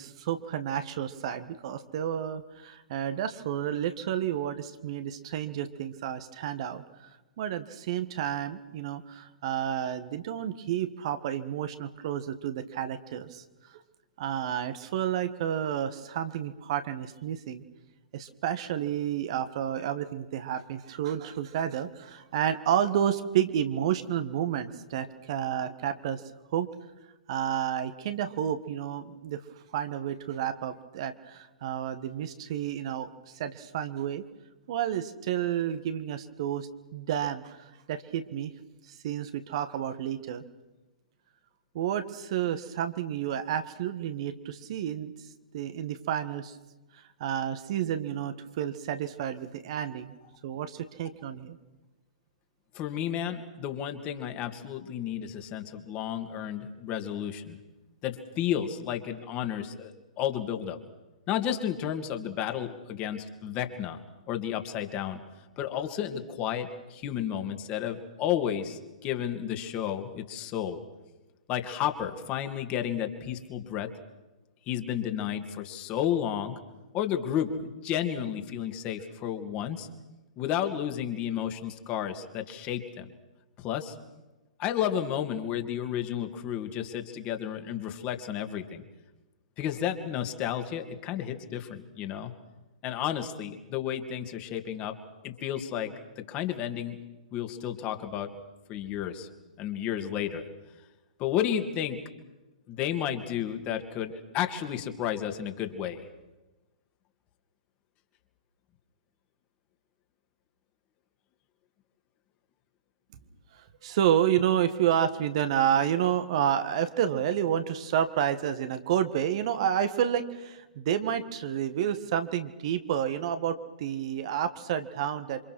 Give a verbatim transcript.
supernatural side because they were uh, that's literally what is made Stranger Things uh, stand out. But at the same time, you know, uh, they don't give proper emotional closure to the characters. Uh, it's feel like uh, something important is missing, especially after everything they have been through together, and all those big emotional moments that uh, kept us hooked. I kind of hope you know they find a way to wrap up that uh, the mystery in a satisfying way, while it's still giving us those damn that hit me scenes we talk about later. What's uh, something you absolutely need to see in s- the in the final s- uh, season, you know, to feel satisfied with the ending? So, what's your take on here? For me, man, the one thing I absolutely need is a sense of long earned resolution that feels like it honors uh, all the buildup. Not just in terms of the battle against Vecna or the Upside Down, but also in the quiet human moments that have always given the show its soul. Like Hopper finally getting that peaceful breath he's been denied for so long, or the group genuinely feeling safe for once without losing the emotional scars that shaped them. Plus, I love a moment where the original crew just sits together and reflects on everything because that nostalgia, it kind of hits different, you know? And honestly, the way things are shaping up, it feels like the kind of ending we'll still talk about for years and years later. But what do you think they might do that could actually surprise us in a good way? So, you know, if you ask me, then, uh, you know, uh, if they really want to surprise us in a good way, you know, I, I feel like they might reveal something deeper, you know, about the upside down that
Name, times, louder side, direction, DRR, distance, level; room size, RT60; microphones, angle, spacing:
voice 1, 0.0-6.8 7.4-13.4 14.2-17.6 18.1-26.2 26.5-26.7 27.3-29.4 29.7-34.2 34.7-37.6 37.9-38.5 39.0-40.4 41.7-45.1 45.5-46.6 47.2-50.1 50.4-51.6 113.8-125.4, right 10 dB, 45° right, 9 dB, 1.7 m, -30 dB
voice 2, 52.7-57.6 58.0-60.8 61.3-64.0 64.3-65.2 65.6-70.8 71.5-73.9 74.7-76.6 76.9-79.9 80.4-83.1 83.6-83.9 84.6-88.8 89.6-92.3 92.8-95.0 95.2-97.0 97.3-98.3 98.7-99.3 99.6-100.4 101.2-102.0 102.7-106.1, left 10 dB, 30° left, 6 dB, 2.7 m, -32 dB
28.0 x 25.5 x 6.4 m, 1.1 s
figure-of-eight pair, 115°, 4 cm